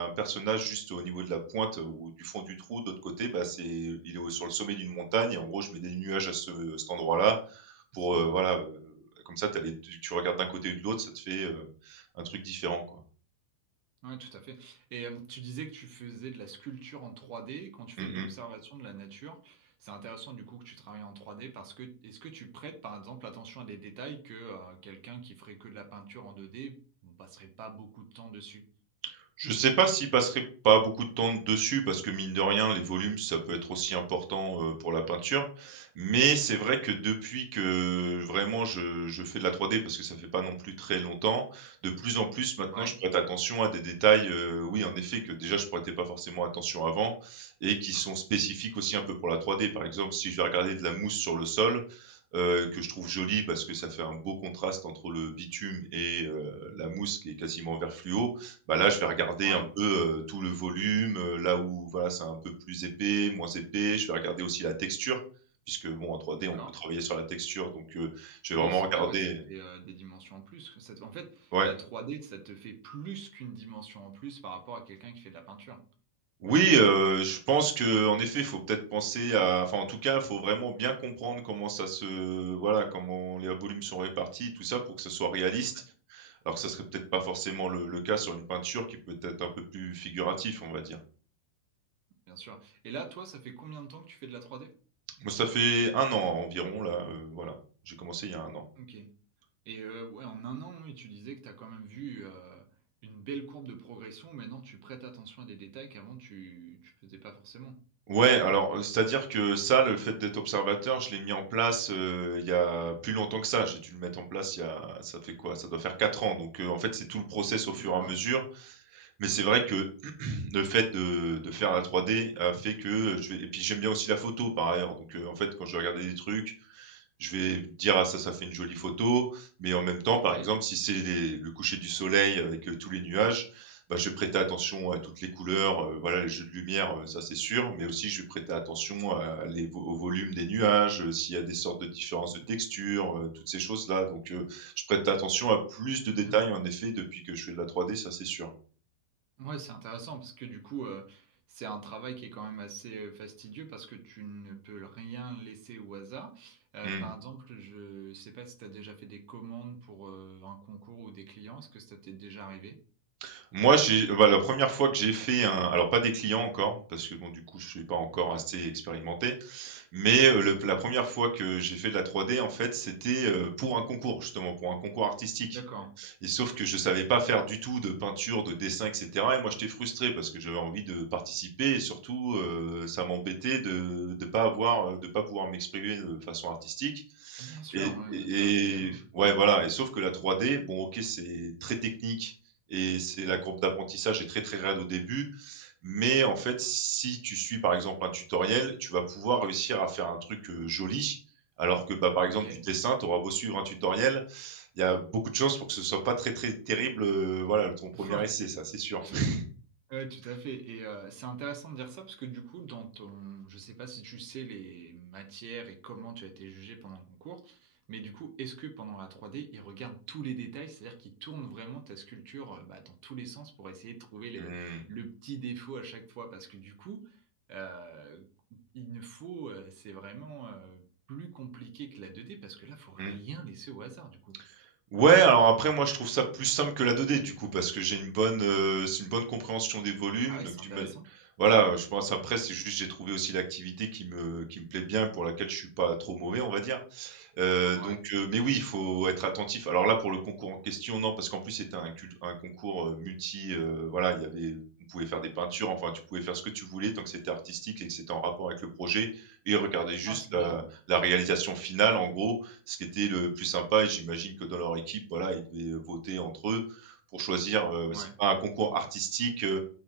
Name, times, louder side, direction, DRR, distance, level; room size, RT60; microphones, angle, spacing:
voice 1, 0.0-9.1 9.4-12.8 18.0-18.3 29.4-62.4 62.7-65.2 65.7-69.4 71.5-71.7 76.4-85.7 86.1-89.0 89.2-89.5 89.7-91.0 95.2-97.5 97.9-98.6 108.1-126.4 126.7-148.5 156.8-157.1 163.2-175.6 176.0-186.9 187.2-192.3 192.7-200.2 200.4-201.2 201.6-209.5 224.4-224.8 233.0-233.2 234.9-240.9 241.4-254.6 254.9-260.6 260.9-269.6, right 6 dB, 85° right, 4 dB, 1.2 m, -29 dB
voice 2, 7.9-8.6 14.0-26.8 27.0-28.6 42.7-43.0 59.4-59.6 66.4-66.7 68.5-69.2 69.5-75.8 85.8-85.9 92.3-94.7 98.8-99.1 99.7-102.7 103.0-107.8 117.8-118.2 130.1-130.5 142.4-142.5 146.1-146.4 149.4-162.8 168.1-168.4 175.5-175.9 187.4-189.0 202.4-202.6 207.9-208.3 209.0-209.2 209.9-227.2 227.5-228.3 228.5-230.8 231.1-234.4 240.3-241.0 247.7-248.0 260.1-260.6 267.9-268.1, right 7 dB, 65° right, 5 dB, 2.4 m, -43 dB
9.2 x 3.2 x 6.0 m, 0.39 s
omnidirectional pair, 4.5 m